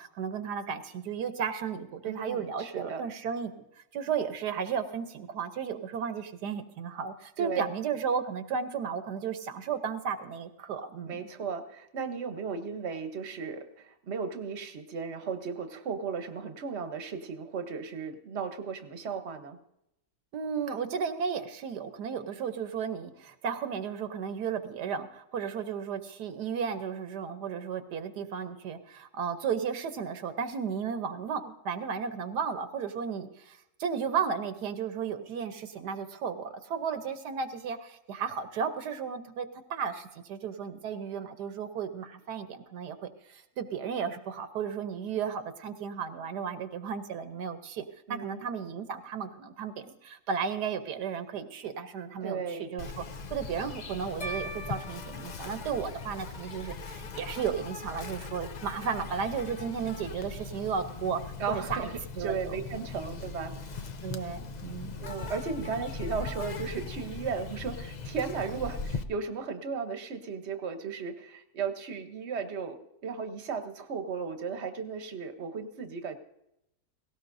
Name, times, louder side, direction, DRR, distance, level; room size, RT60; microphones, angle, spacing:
voice 1, 0.0-3.6 3.9-11.3 20.3-61.2 61.5-61.9 62.2-62.5 64.0-65.0, right 6 dB, 85° right, 9 dB, 1.5 m, -34 dB
voice 2, 2.0-3.0 7.4-7.7 11.1-19.6 48.1-48.4 52.2-52.7 61.4-63.5 65.0-76.2, right 5 dB, 50° right, 8 dB, 1.1 m, -35 dB
Insect, 52.8-69.0, left 4 dB, 85° left, 0.3 m, -40 dB
sound 1, 54.2-56.5, left 1 dB, 25° left, 1.0 m, -42 dB
17.5 x 17.5 x 2.6 m, 0.83 s
omnidirectional pair, 1.7 m